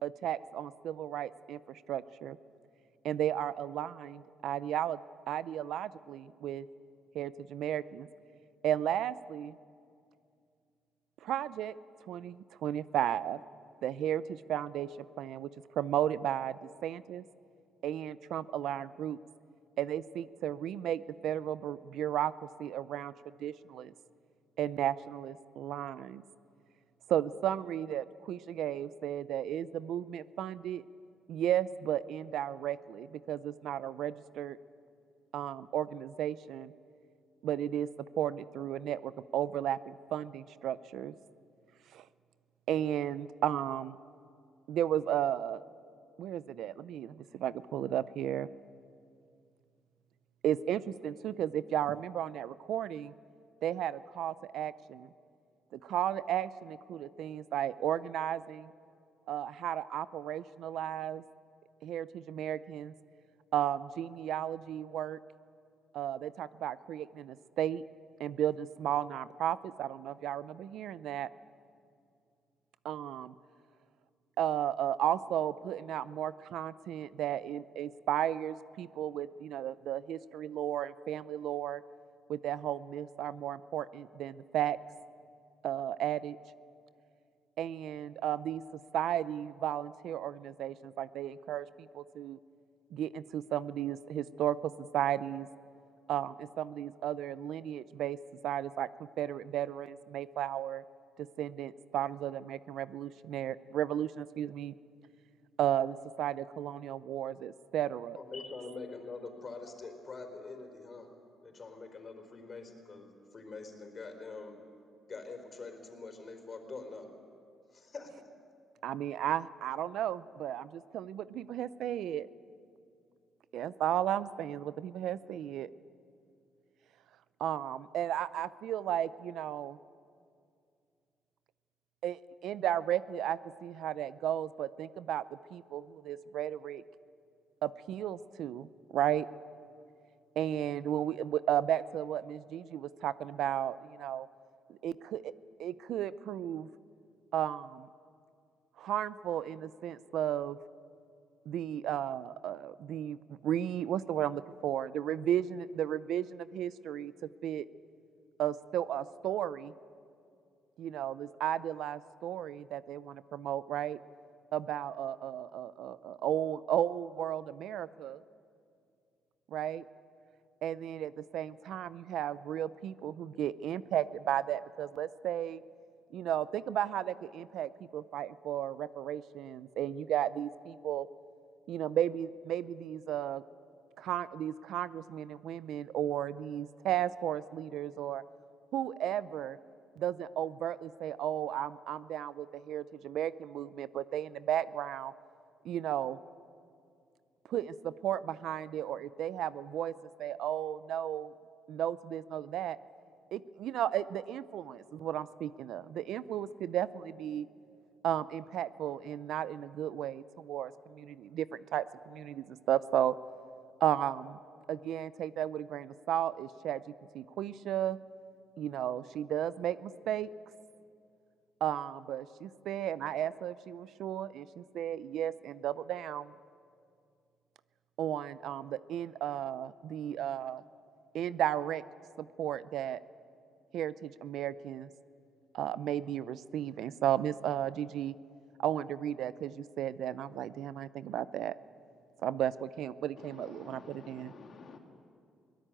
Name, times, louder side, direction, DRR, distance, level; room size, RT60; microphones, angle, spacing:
voice 1, 0.0-2.4 3.0-5.0 5.3-6.7 7.1-8.1 8.6-9.6 11.2-11.7 12.1-13.4 13.8-14.9 15.2-15.5 15.8-17.2 17.8-19.2 19.8-23.1 23.4-23.9 24.6-26.2 27.1-30.8 31.3-34.6 35.3-36.7 37.4-37.9 38.2-41.1 41.9-42.1 42.7-44.0 44.7-45.6 46.2-48.5 50.4-53.1 53.6-55.1 55.7-58.7 59.3-61.2 61.8-62.9 63.5-65.2 65.9-67.8 68.2-71.3 72.8-73.3 74.4-81.8 82.3-84.8 85.6-86.4 87.6-88.6 88.9-92.4 92.9-95.5 96.1-98.2 98.4-100.8 101.2-104.7 105.6-108.2 118.8-122.3 123.5-125.7 127.4-129.8 132.0-135.2 135.5-136.8 137.6-138.7 138.9-139.3 140.4-144.3 144.7-145.3 145.6-146.7 147.3-147.9 148.8-150.6 151.5-157.1 157.4-157.7 158.4-159.7 160.8-164.0 164.5-168.2 169.5-169.8 170.6-175.6 176.1-181.1 181.7-183.4 184.0-188.2 188.7-189.6 190.0-195.1 195.6-196.2 197.5-199.9 200.2-201.3 201.7-202.8 203.3-207.5 208.0-213.1 213.8-214.4 214.7-216.8 217.1-218.0 218.6-220.3 221.6-226.3 228.0-230.6 231.1-231.8 232.2-233.0 233.7-234.9 235.5-238.1 238.6-241.5 242.2-244.3, right 11 dB, 80° right, 17 dB, 0.6 m, -34 dB
voice 2, 108.2-111.1 111.4-114.6 115.1-117.1 117.7-118.2, left 3 dB, 40° left, 5 dB, 4.2 m, -45 dB
voice 3, 243.2-244.8, left 4 dB, 55° left, 2 dB, 3.2 m, -51 dB
23.0 x 18.0 x 9.0 m, 2.3 s
cardioid pair, 90°, 0 cm